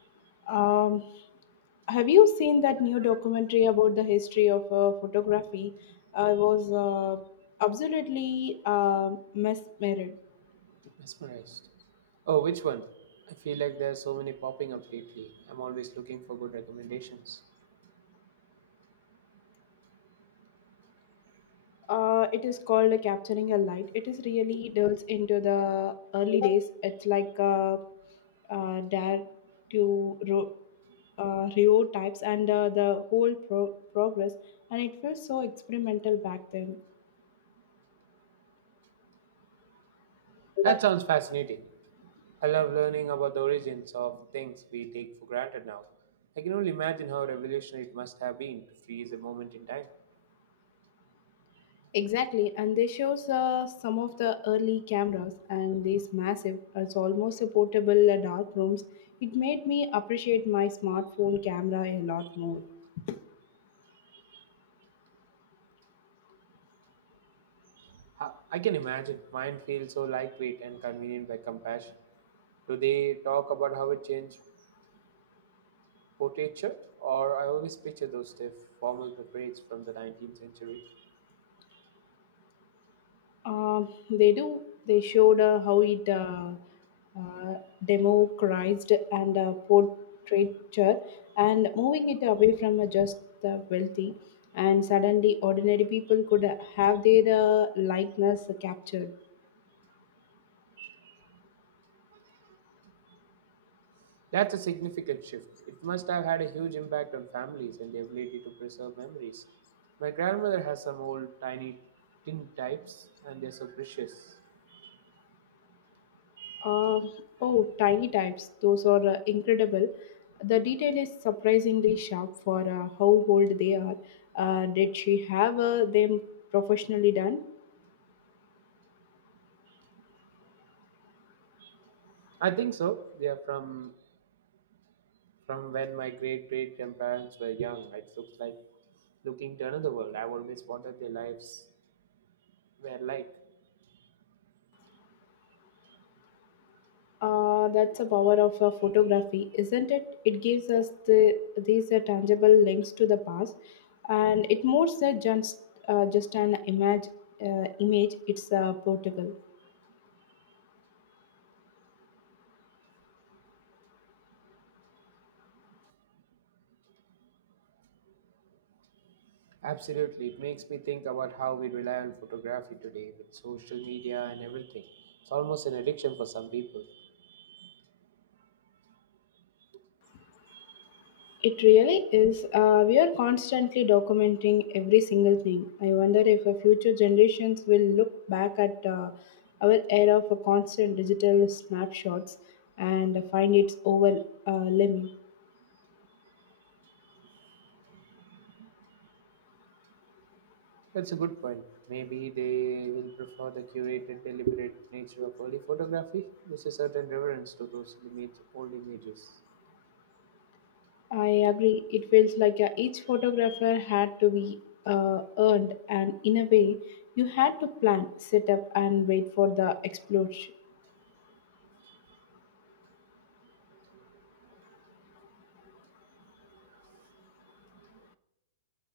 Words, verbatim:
Um, have you seen that new documentary about the history of uh, photography? I was uh, absolutely uh, mesmerized. Mesmerized. Oh, which one? I feel like there are so many popping up lately. I'm always looking for good recommendations. Uh, it is called Capturing a Light. It is really delves into the early days. It's like a, uh dare to ro- uh, Rio types and uh, the whole pro- progress, and it feels so experimental back then. That sounds fascinating. I love learning about the origins of things we take for granted now. I can only imagine how revolutionary it must have been to freeze a moment in time. Exactly, and they shows uh, some of the early cameras and these massive, it's almost a portable uh, dark rooms. It made me appreciate my smartphone camera a lot more. Ha- I can imagine. Mine feels so lightweight and convenient by comparison. Do they talk about how it changed portraiture? Or I always picture those stiff, formal portraits from the nineteenth century. Uh, they do. They showed uh, how it uh, uh, democratized and uh, portraiture and moving it away from uh, just the wealthy, and suddenly ordinary people could uh, have their uh, likeness captured. That's a significant shift. It must have had a huge impact on families and the ability to preserve memories. My grandmother has some old tiny tin types and they're so precious. Uh, oh, tiny types. Those are uh, incredible. The detail is surprisingly sharp for uh, how old they are. Uh, did she have uh, them professionally done? I think so. They are from from when my great great grandparents were young. It looks like looking to another world. I've always wondered their lives were like. Uh, that's the power of uh, photography, isn't it? It gives us the, these uh, tangible links to the past, and it more than just uh, just an image. Uh, image, it's uh, portable. Absolutely. It makes me think about how we rely on photography today with social media and everything. It's almost an addiction for some people. It really is. Uh, we are constantly documenting every single thing. I wonder if uh, future generations will look back at uh, our era of a constant digital snapshots and find it's overwhelming. That's a good point. Maybe they will prefer the curated, deliberate nature of early photography. There's a certain reverence to those image, old images. I agree. It feels like uh, each photographer had to be uh, earned, and in a way, you had to plan, set up, and wait for the explosion.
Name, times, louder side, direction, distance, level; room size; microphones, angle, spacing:
voice 1, 0.5-1.0 1.9-5.7 6.1-7.2 7.6-10.1 21.9-27.8 28.5-29.2 29.7-30.5 31.2-33.7 33.9-34.3 34.7-36.8 40.6-40.7 51.9-58.8 59.2-62.6 63.1-63.2 83.4-84.6 84.9-86.6 87.1-89.9 90.3-91.0 91.4-93.1 93.4-94.1 94.5-99.1 116.6-117.1 117.4-119.9 120.4-123.9 124.3-126.2 126.5-127.4 147.2-153.5 154.0-155.5 155.9-157.0 157.4-159.3 181.4-189.1 189.6-192.2 192.8-194.2 194.5-195.1 211.1-214.6 214.9-216.8 217.2-220.5, left 11 dB, 55° left, 1.2 m, -25 dB
voice 2, 11.0-11.7 12.3-12.9 13.3-17.4 40.6-41.7 42.4-45.8 46.4-49.9 62.2-62.3 64.1-64.4 67.8-67.9 68.2-71.9 72.7-74.4 76.2-78.5 78.8-80.8 100.8-101.0 104.3-109.4 110.0-111.7 112.3-114.4 114.7-115.0 116.4-117.0 131.6-131.7 132.4-133.9 135.5-138.5 139.2-141.6 142.8-143.3 169.6-177.8 180.5-180.8 181.2-181.4 197.4-197.6 197.9-198.7 200.9-209.4 213.2-213.3 221.8-222.0 223.9-224.0 226.9-227.0 227.9-228.1, right 11 dB, 70° right, 1.2 m, -33 dB
29.5 x 14.0 x 2.6 m
hypercardioid pair, 125°, 0 cm